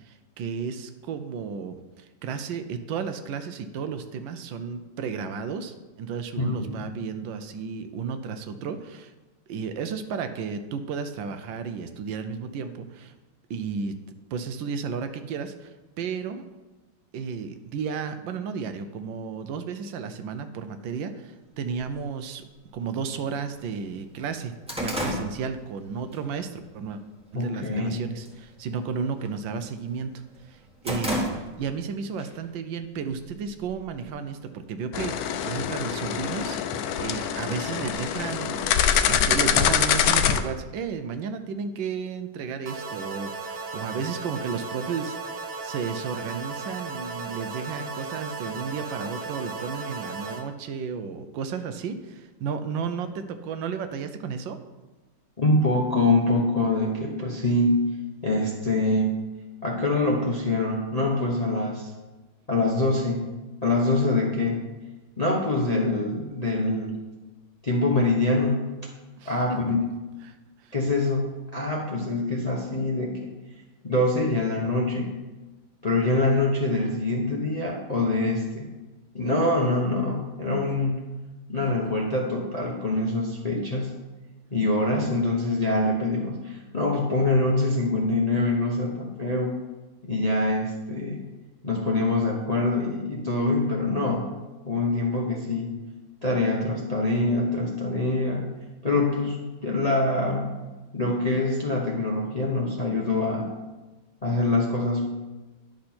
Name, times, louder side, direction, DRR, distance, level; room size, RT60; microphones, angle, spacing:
voice 1, 0.0-9.1 9.5-13.1 13.5-13.9 14.3-16.4 17.1-22.4 22.7-27.0 27.3-36.6 36.9-38.7 39.1-45.2 45.6-54.6 69.2-69.6 70.2-70.4 70.6-70.7, right 6 dB, 80° right, 9 dB, 1.4 m, -33 dB
voice 2, 6.4-6.8 27.3-28.0 55.4-57.7 58.2-59.2 59.6-61.9 62.5-63.2 63.6-64.6 65.2-66.9 67.6-68.6 69.3-69.8 70.7-71.3 71.5-73.2 73.8-75.1 75.8-78.7 79.1-81.0 81.5-83.9 84.5-89.5 90.0-91.2 91.6-94.3 94.7-95.7 96.2-98.4 98.8-100.5 100.9-103.5 104.2-105.0, left 2 dB, 40° left, -2 dB, 0.5 m, -24 dB
sound 1, 21.8-21.9 22.8-22.9 23.4-23.5 23.8-26.2 26.6-26.9 27.3-27.8 28.1-28.4 28.7-30.0 30.4-31.8 32.2-32.3 33.2-34.1, equal, 5° right, 1.1 m, -32 dB
sound 2, 34.9-40.4, left 8 dB, 75° left, 0.8 m, -24 dB
sound 3, 42.7-50.4, right 4 dB, 50° right, 0.7 m, -36 dB
10.5 x 6.0 x 4.3 m, 1.2 s
omnidirectional pair, 2.1 m